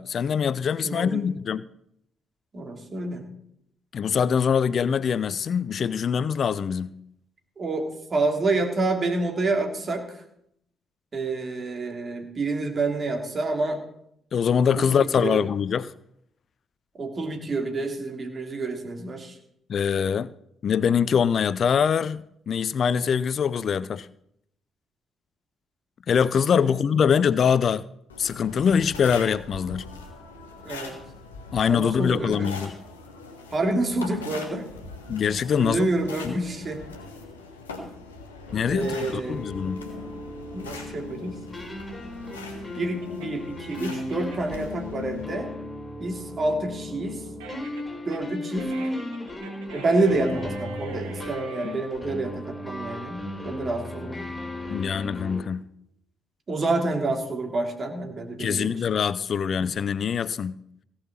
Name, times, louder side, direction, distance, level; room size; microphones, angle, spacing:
voice 1, 0.0-1.6 3.9-6.9 14.3-15.9 19.7-20.3 20.6-24.1 26.1-27.9 28.2-29.9 31.5-32.7 35.1-35.9 36.2-36.3 38.5-39.8 51.6-51.8 54.7-55.6 58.4-60.6, left 7 dB, 50° left, 0.4 m, -23 dB
voice 2, 0.8-1.3 2.5-3.2 7.6-10.2 11.1-13.8 14.8-15.4 17.0-19.4 26.6-26.9 30.6-31.0 31.7-32.6 33.5-34.7 35.6-36.8 38.7-39.5 40.5-41.4 42.7-45.5 46.0-47.2 48.0-48.7 49.7-54.3 56.5-58.7, right 2 dB, 40° right, 2.9 m, -28 dB
sound 1, 28.1-45.2, left 3 dB, 85° left, 1.3 m, -42 dB
sound 2, 38.5-55.4, left 1 dB, 20° left, 4.3 m, -36 dB
sound 3, 41.2-44.6 45.0-51.8, right 3 dB, 75° right, 1.9 m, -42 dB
16.5 x 5.7 x 7.4 m
figure-of-eight pair, 45°, 0 cm